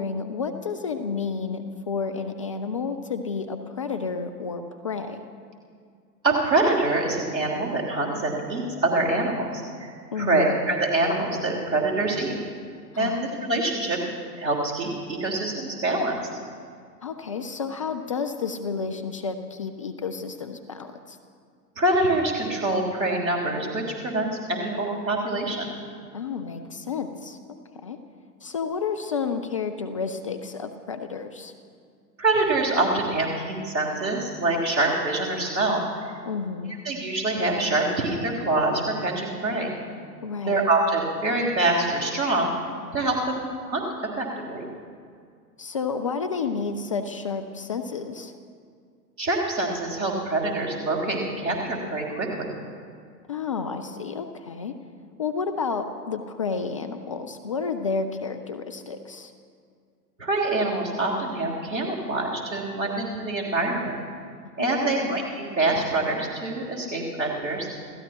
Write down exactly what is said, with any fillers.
What does it mean for an animal to be a predator or prey? A predator is an animal that hunts and eats other animals. Prey Mm-hmm. are the animals that predators eat. And this relationship helps keep ecosystems balanced. Okay, so how does this relationship keep ecosystems balanced? Predators control prey numbers, which prevents any overpopulation. Oh, makes sense. Okay. So, what are some characteristics of predators? Predators often have keen senses, like sharp vision or smell, Mm-hmm. and they usually have sharp teeth or claws for catching prey. Right. They're often very fast or strong to help them hunt effectively. So, why do they need such sharp senses? Sharp senses help predators locate and capture prey quickly. Oh, I see. Okay. Well, what about the prey animals? What are their characteristics? Prey animals often have camouflage to blend into the environment, and they might be fast runners to escape predators.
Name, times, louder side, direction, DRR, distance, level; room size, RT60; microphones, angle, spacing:
voice 1, 0.0-5.2 10.1-10.6 12.9-13.2 17.0-21.2 26.1-28.0 28.4-31.5 36.3-36.7 40.2-40.6 45.6-48.3 53.3-54.7 55.2-59.3 64.6-65.1, left 5 dB, 25° left, 8 dB, 0.3 m, -31 dB
voice 2, 6.2-9.9 10.2-12.4 13.0-14.0 14.4-16.2 21.8-25.7 32.2-35.8 36.9-39.7 40.5-42.5 42.9-43.9 44.2-44.7 49.2-52.5 60.2-64.0 64.6-67.7, right 2 dB, 85° right, -3 dB, 3.5 m, -25 dB
28.0 x 16.0 x 3.0 m, 2.2 s
hypercardioid pair, 110°, 49 cm